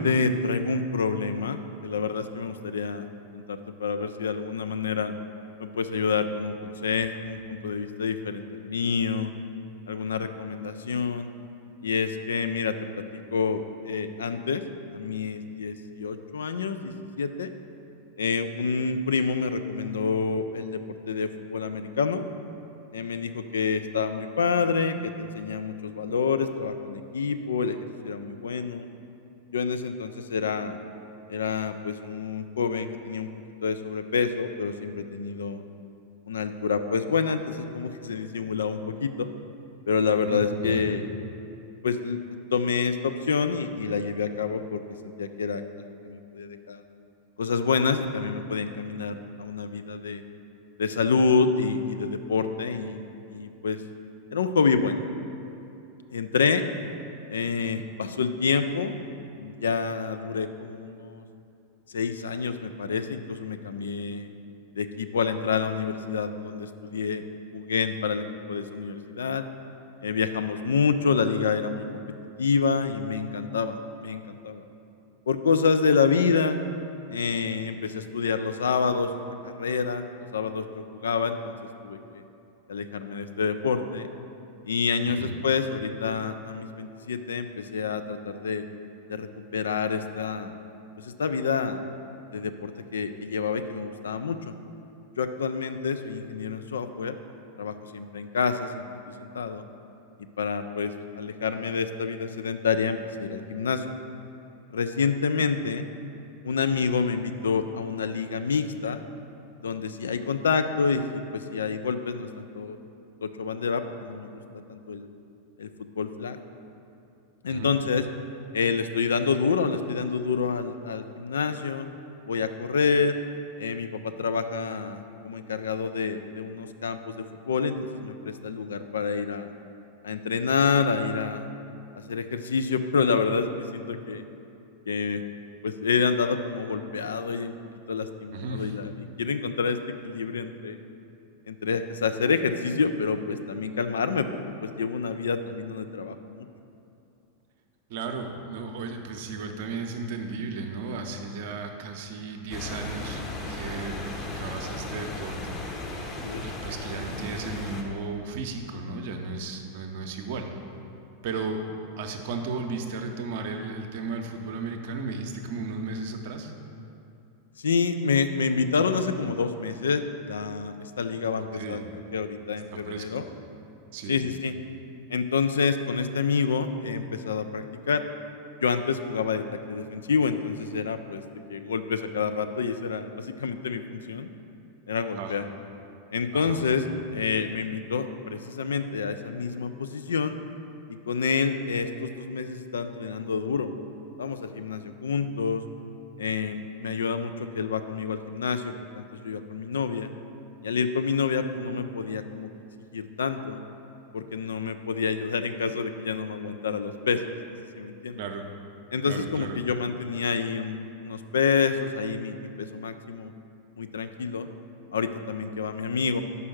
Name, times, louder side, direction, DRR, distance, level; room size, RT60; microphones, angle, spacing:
voice 1, 0.0-3.1 3.3-5.1 5.6-9.3 9.9-11.3 11.8-14.6 14.9-17.5 18.2-22.2 22.9-27.8 28.0-28.9 29.5-30.8 31.3-33.3 33.6-35.6 36.3-39.3 39.9-41.1 41.8-42.2 42.5-46.8 47.4-50.2 50.8-53.8 54.3-55.0 56.1-56.6 57.3-59.0 59.4-61.3 61.9-64.3 64.8-67.2 67.5-69.4 70.0-72.0 72.4-74.6 75.3-76.6 77.1-80.1 80.3-81.5 81.8-82.2 82.7-84.1 84.6-88.6 89.1-90.5 91.0-91.8 92.3-94.5 95.2-97.2 97.6-98.9 99.2-99.6 100.4-103.9 104.7-105.9 106.4-109.1 109.6-112.8 113.2-114.4 114.7-115.1 115.6-116.4 117.4-118.1 118.5-121.9 122.3-123.2 123.6-129.5 130.0-131.5 131.9-134.2 134.9-135.2 135.6-137.5 137.9-139.8 140.0-140.8 141.5-146.5 156.2-156.4 167.6-171.8 172.1-173.2 174.1-174.5 175.1-178.0 178.6-181.2 181.5-184.3 184.9-185.5 186.1-186.9 187.1-190.4 190.9-193.7 194.2-195.6 196.2-200.1 200.6-202.5 202.9-203.6 204.1-207.4 207.8-208.2 208.9-213.3 213.8-214.5 214.9-216.2, left 5 dB, 70° left, 9 dB, 0.3 m, -28 dB
voice 2, 40.2-40.8 85.1-85.3 117.5-117.7 138.3-138.7 147.9-153.2 153.5-155.6 156.4-160.5 161.2-161.6 162.0-166.5 171.4-171.8 172.9-173.1 173.9-174.2 185.2-185.4 186.3-186.6 208.2-208.5 209.0-209.6, right 4 dB, 50° right, 4 dB, 0.6 m, -34 dB
sound 1, 152.5-157.8, left 2 dB, 30° left, 0.9 m, -36 dB
5.5 x 5.2 x 6.0 m, 2.7 s
figure-of-eight pair, 90°, 0 cm